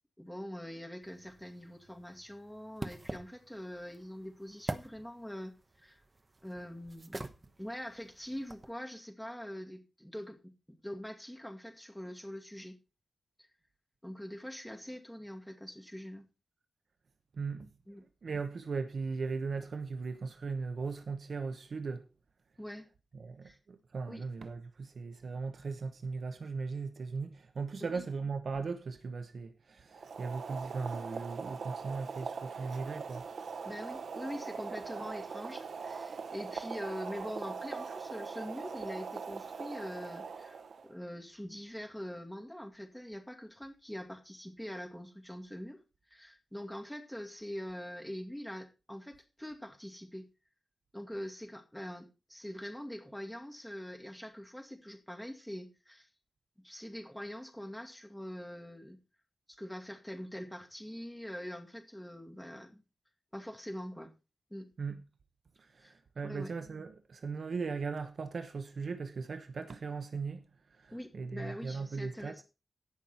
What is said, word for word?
Bon, euh, et avec un certain niveau de formation. Et puis en fait, euh, ils ont des positions vraiment euh, euh, ouais, affectives ou quoi, je sais pas, euh, des dog- dogmatiques en fait sur le, sur le sujet. Donc euh, des fois, je suis assez étonnée en fait à ce sujet-là. Mm. Mais en plus, ouais, puis il y avait Donald Trump qui voulait construire une grosse frontière au sud. Ouais, Euh, Enfin, non, oui, mais voilà, du coup, c'est c'est vraiment très anti-immigration, j'imagine, les États-Unis. En plus, là-bas, oui, c'est vraiment un paradoxe parce que bah, c'est, il y a beaucoup de. Enfin, le, le continent est fait surtout immigré, quoi. ben oui, oui, oui, c'est complètement étrange. Et puis, euh, mais bon, après, en plus, ce ce mur, il a été construit euh, euh, sous divers euh, mandats, en fait, hein. Il n'y a pas que Trump qui a participé à la construction de ce mur. Donc, en fait, euh, c'est euh, et lui, il a en fait peu participé. Donc, euh, c'est quand- ben, c'est vraiment des croyances, euh, et à chaque fois, c'est toujours pareil, c'est c'est des croyances qu'on a sur euh, ce que va faire tel ou tel parti, euh, et en fait, euh, ben, pas forcément, quoi. Mm. Mm. Ouais, Ouais, bah tiens, ouais. ça, me- ça me donne envie d'aller regarder un reportage sur le sujet parce que c'est vrai que je suis pas très renseigné Oui, et d'aller ben regarder un oui, peu c'est des stats. intéressant.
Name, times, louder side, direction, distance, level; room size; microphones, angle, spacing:
voice 1, 0.2-6.0 6.4-7.3 7.6-10.4 10.7-12.8 13.4-13.5 14.0-16.2 17.9-18.1 22.6-22.9 23.4-23.6 24.1-24.2 27.8-28.1 33.6-45.8 46.1-50.3 50.9-56.1 56.6-59.0 59.5-62.8 63.3-64.1 64.5-64.7 65.8-65.9 66.2-66.5 70.9-72.4, equal, 5° left, 2.3 m, -44 dB
sound 1, 1.0-8.7, right 2 dB, 25° right, 1.0 m, -46 dB
voice 2, 17.3-17.7 18.2-22.1 23.1-33.3 64.8-65.0 65.6-70.4 70.8-72.4, right 4 dB, 55° right, 0.9 m, -38 dB
Boiling, 29.9-40.9, right 5 dB, 85° right, 0.9 m, -41 dB
17.0 x 5.9 x 4.3 m
wide cardioid pair, 160°, 0 cm